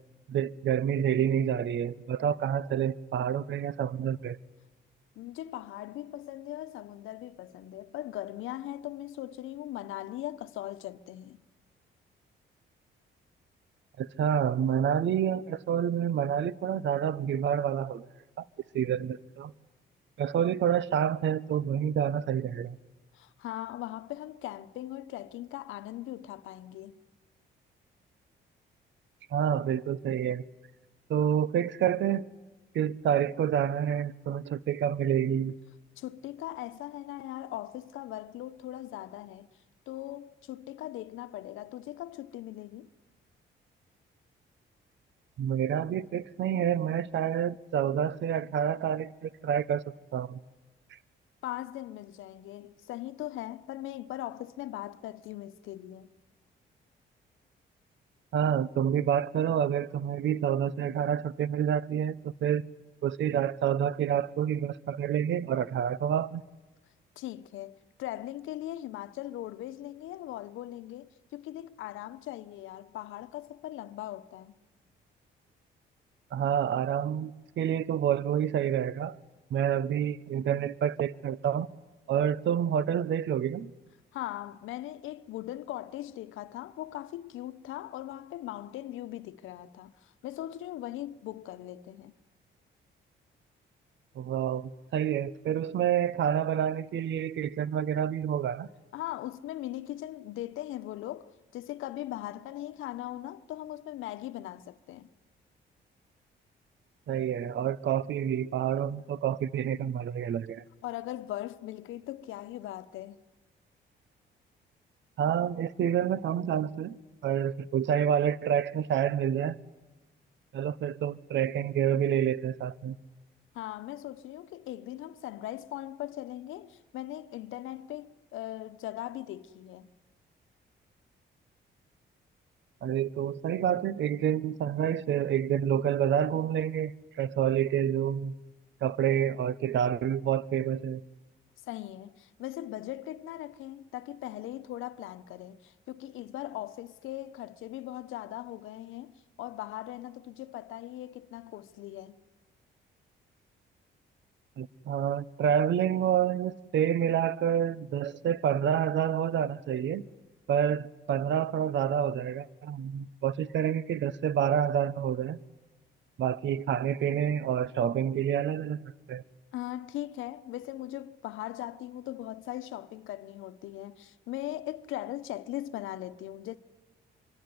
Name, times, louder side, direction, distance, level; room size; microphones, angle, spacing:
voice 1, 0.3-4.4 14.0-18.1 18.4-18.5 18.7-19.5 20.2-22.8 29.3-30.4 31.1-32.2 32.7-35.5 45.4-49.8 50.1-50.4 58.3-62.6 63.0-66.4 76.3-79.2 79.5-81.7 82.1-83.7 94.1-98.7 107.1-110.6 115.2-117.0 117.2-119.6 120.5-123.0 132.8-138.3 138.8-141.0 154.6-160.0 160.5-165.4 166.2-169.2, right 9 dB, 65° right, 1.0 m, -28 dB
voice 2, 5.1-11.4 23.1-27.0 36.0-39.5 39.9-42.9 51.4-56.1 67.2-74.5 84.1-92.1 98.9-105.1 110.8-113.2 123.5-129.9 141.7-152.2 169.5-176.6, left 14 dB, 85° left, 1.0 m, -39 dB
25.0 x 24.0 x 9.6 m
cardioid pair, 90°, 20 cm